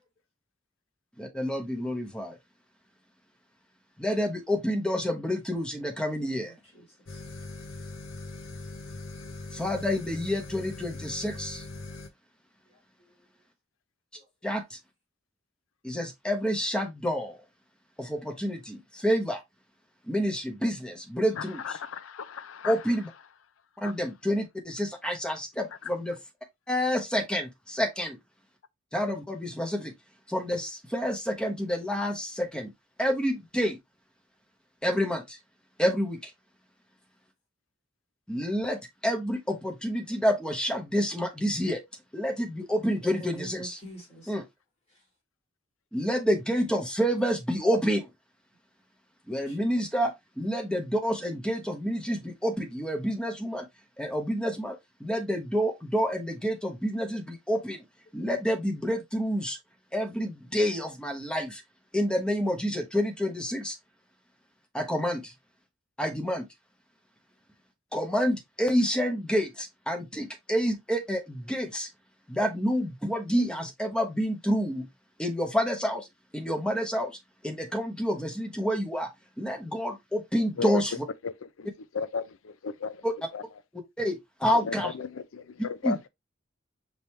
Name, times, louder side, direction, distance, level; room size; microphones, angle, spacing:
voice 1, 1.2-2.4 4.0-6.5 9.5-11.6 14.4-14.8 15.8-17.4 18.0-19.4 20.1-21.8 22.6-23.1 23.8-26.2 26.7-28.2 28.9-29.9 30.3-32.7 33.0-33.8 34.8-35.4 35.8-36.3 38.3-41.8 42.1-43.8 44.3-44.4 45.9-48.1 49.3-53.7 54.0-57.8 58.1-59.6 59.9-61.6 61.9-63.8 64.7-65.3 66.0-66.5 67.9-71.9 72.3-74.9 75.2-76.1 76.3-77.1 77.4-79.1 79.4-81.1 83.0-83.1 83.7-84.9 85.8-86.0, equal, 5° left, 1.0 m, -28 dB
voice 2, 6.1-7.2 12.7-13.3 14.1-14.2 43.0-44.3 44.9-45.0 49.5-49.6, right 2 dB, 35° left, 3.1 m, -45 dB
sound 1, 7.1-12.1, left 2 dB, 70° left, 0.9 m, -41 dB
voice 3, 22.3-22.7 80.6-80.7 81.9-82.2 82.6-82.9 85.6-86.1, left 5 dB, 85° left, 0.5 m, -32 dB
5.3 x 3.0 x 3.2 m
head